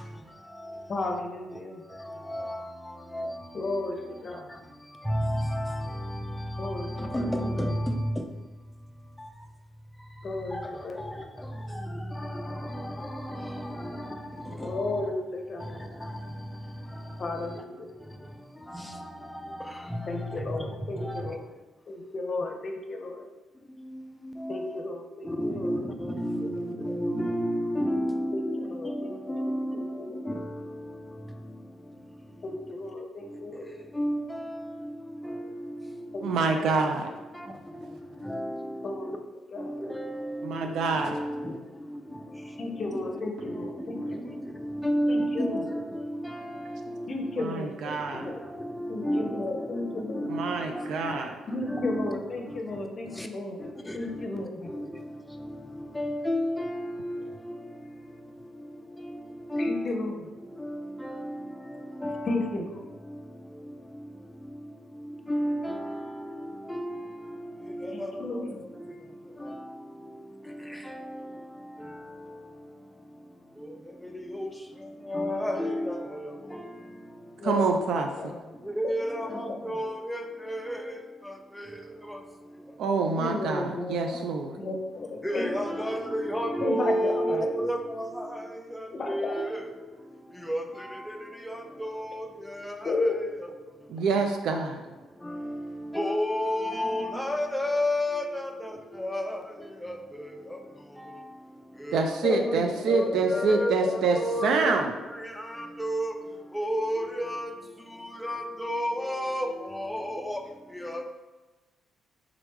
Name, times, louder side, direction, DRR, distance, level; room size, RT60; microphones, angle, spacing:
voice 1, 0.9-1.8 3.5-4.5 6.6-7.3 10.2-11.1 14.6-15.9 17.2-18.0 20.1-21.4 21.9-23.3 24.5-25.8 26.4-26.5 28.3-28.4 28.7-30.3 32.4-33.9 36.1-36.3 36.5-36.8 38.8-39.2 39.5-39.7 42.6-44.0 45.1-45.6 47.1-48.4 48.9-50.2 51.5-53.7 53.9-54.7 59.6-60.3 62.3-62.8 67.9-68.6 77.4-77.7 78.0-78.4 78.8-79.0 79.3-79.7 83.1-84.3 84.6-85.5 86.6-87.5 88.9-89.3 92.8-93.2 102.2-103.9, left 2 dB, 40° left, 2 dB, 0.6 m, -33 dB
voice 2, 5.1-5.6 7.1-7.7 25.4-28.3 29.3-29.6 34.0-34.2 38.3-38.4 41.1-41.4 44.8-45.8 49.0-49.2 50.2-50.4 50.7-50.8 51.8-52.0 56.0-56.7 57.0-57.2 59.5-59.7 62.0-62.2 65.3-65.7 66.7-66.9 74.4-74.5 75.1-75.9 78.8-80.8 85.2-88.1 89.1-89.4 90.5-90.6 91.8-92.2 96.0-98.5 99.0-99.3 101.9-102.0 103.3-103.7 104.2-104.7 105.8-106.1 106.5-107.4 108.2-109.5 109.8-110.4 110.9-111.0, equal, 5° left, 3 dB, 0.4 m, -29 dB
voice 3, 36.2-37.1 40.4-41.2 47.4-48.3 50.3-51.4 77.4-78.3 82.8-84.6 93.9-94.8 101.9-104.9, right 4 dB, 75° right, 4 dB, 0.3 m, -26 dB
3.5 x 3.1 x 3.5 m, 1.2 s
cardioid pair, 90°, 0 cm